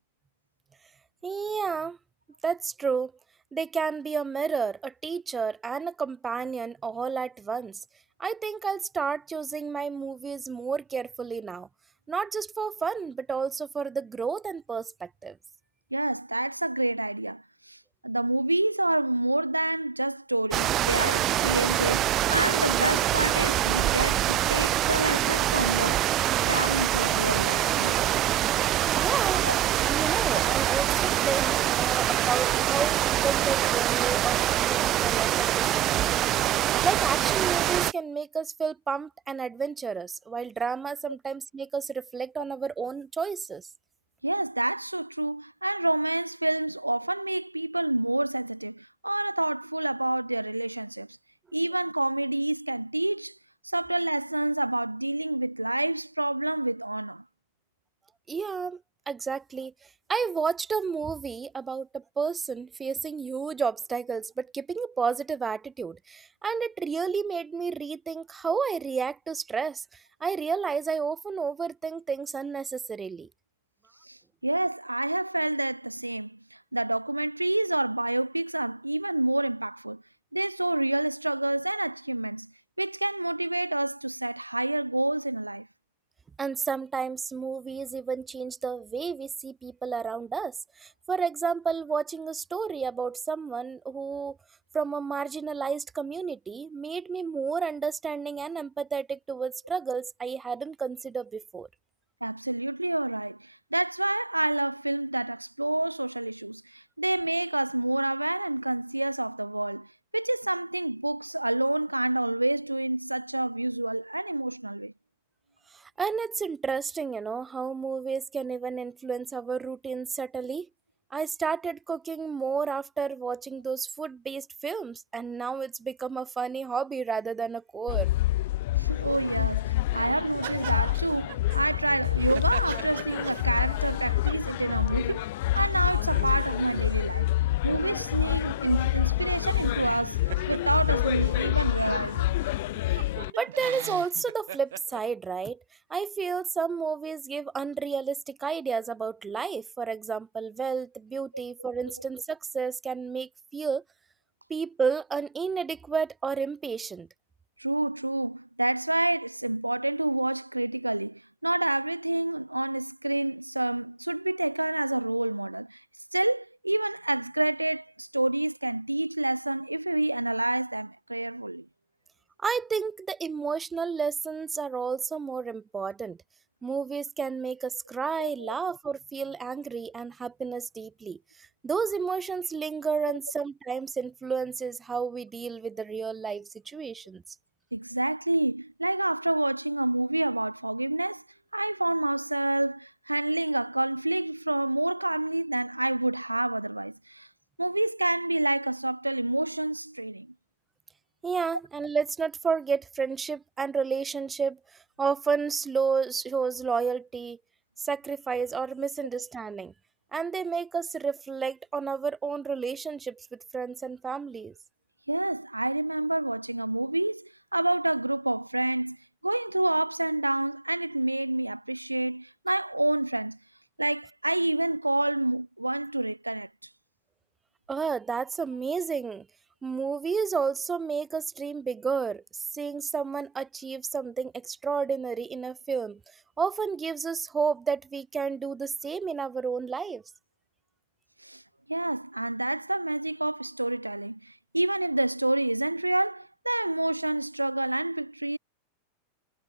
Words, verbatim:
Yeah, that's true. They can be a mirror, a teacher, and a companion all at once. I think I'll start choosing my movies more carefully now, not just for fun, but also for the growth and perspectives. Yes, that's a great idea. The movies are more than just stories. Yeah, you know, I also think uh, about how even the genre of movies can affect decisions. Like action movies can make us feel pumped and adventurous, while drama sometimes make us reflect on our own choices. Yes, that's so true. And romance films often make people more sensitive or thoughtful about their relationships. Even comedies can teach subtle lessons about dealing with life's problem with honor. Yeah, exactly. I watched a movie about a person facing huge obstacles but keeping a positive attitude, and it really made me rethink how I react to stress. I realize I often overthink things unnecessarily. Yes, I have felt that the same. The documentaries or biopics are even more impactful. They show real struggles and achievements, which can motivate us to set higher goals in life. And sometimes movies even change the way we see people around us. For example, watching a story about someone who from a marginalized community made me more understanding and empathetic towards struggles I hadn't considered before. Absolutely, you're right. That's why I love films that explore social issues. They make us more aware and conscious of the world, which is something books alone can't always do in such a visual and emotional way. And it's interesting, you know, how movies can even influence our routines subtly. I started cooking more after watching those food based films, and now it's become a funny hobby rather than a core. I have noticed the same. I tried because I wanted to share quick recipes with others, and now it's a part of my routine. It's like a way to express happiness without needing perfection. But there is also the flip side, right? I feel some movies give unrealistic ideas about life. For example, wealth, beauty, for instance, success can make feel people un- inadequate or impatient. True, true. That's why it's important to watch critically. Not everything on screen some should be taken as a role model. Still, even exaggerated stories can teach lesson if we analyze them carefully. I think the emotional lessons are also more important. Movies can make us cry, laugh, or feel angry and happiness deeply. Those emotions linger and sometimes influences how we deal with the real life situations. Exactly. Like after watching a movie about forgiveness, I found myself handling a conflict from more calmly than I would have otherwise. Movies can be like a subtle emotions training. Yeah, and let's not forget friendship and relationship often slow shows loyalty, sacrifice, or misunderstanding, and they make us reflect on our own relationships with friends and families. Yes, I remember watching a movies about a group of friends going through ups and downs, and it made me appreciate my own friends. Like I even called m- one to reconnect. Oh, that's amazing. Movies also make us dream bigger. Seeing someone achieve something extraordinary in a film often gives us hope that we can do the same in our own lives. Yes, and that's the magic of storytelling. Even if the story isn't real, the emotion, struggle, and victory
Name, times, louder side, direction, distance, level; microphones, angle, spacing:
voice 1, 1.2-2.0 2.4-3.1 3.5-7.8 8.2-11.7 12.1-15.4 28.9-29.4 29.9-43.7 58.3-58.8 59.1-59.7 60.1-73.3 86.4-94.4 94.7-101.7 115.7-120.7 121.1-128.1 143.2-145.6 145.9-153.8 154.5-157.1 172.4-176.2 176.6-187.2 201.2-204.6 205.0-207.4 207.8-209.7 210.1-214.5 227.7-229.3 229.6-236.0 236.4-240.0, right 5 dB, 15° right, 3.0 m, -31 dB
voice 2, 15.9-26.1 26.4-28.0 29.4-29.6 30.5-30.6 41.0-41.2 44.2-51.1 51.5-53.4 53.6-57.2 74.0-80.0 80.3-82.5 82.8-85.7 102.2-109.9 110.1-114.9 128.8-135.3 135.5-137.3 137.6-140.2 140.5-142.4 157.6-165.8 166.1-171.6 178.2-178.5 187.7-191.2 191.5-197.3 197.6-200.3 215.1-219.0 219.2-223.4 223.8-226.5 241.2-241.4 241.7-248.4, right 1 dB, 85° right, 1.3 m, -28 dB
sound 1, 20.5-37.9, right 14 dB, 35° right, 0.7 m, -25 dB
sound 2, 127.9-143.3, left 17 dB, 55° left, 2.8 m, -28 dB
sound 3, 130.4-135.3 135.6-135.7 135.9-141.5 142.1-142.2 142.4-145.0, right 11 dB, 60° right, 5.9 m, -41 dB
figure-of-eight pair, 90°, 0 cm